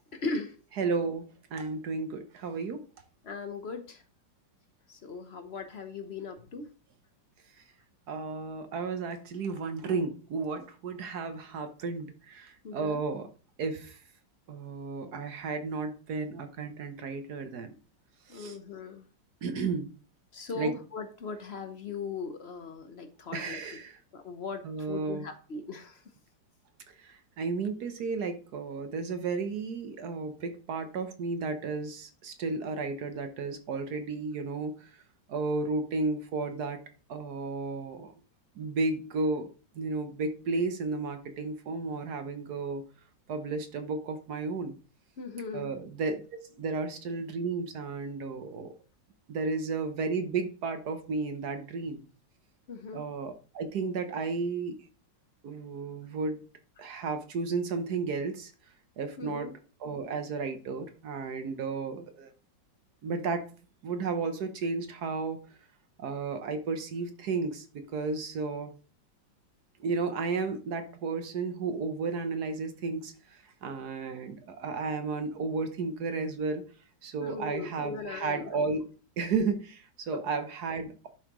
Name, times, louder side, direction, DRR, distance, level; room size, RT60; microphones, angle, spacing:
voice 1, 0.1-0.5 3.2-4.0 4.9-6.7 12.6-13.0 18.3-19.1 20.3-23.6 24.1-26.0 45.2-45.7 52.7-53.1 59.2-59.5 77.2-78.5 80.1-80.2, left 4 dB, 45° left, 7 dB, 0.9 m, -38 dB
voice 2, 0.8-2.8 8.1-13.3 13.6-14.0 14.5-17.7 18.3-18.6 19.4-19.9 20.6-20.8 23.3-24.0 24.6-25.3 27.0-34.9 35.3-36.8 37.1-38.1 38.6-39.5 39.7-42.8 43.3-44.7 45.5-48.7 49.3-52.0 52.9-54.8 55.4-56.5 56.8-58.5 59.0-59.5 59.8-62.3 63.0-63.5 63.8-65.4 66.0-68.7 69.8-76.6 77.0-78.9 79.2-81.1, right 4 dB, 65° right, 8 dB, 1.4 m, -33 dB
11.0 x 5.6 x 3.0 m, 0.36 s
omnidirectional pair, 2.0 m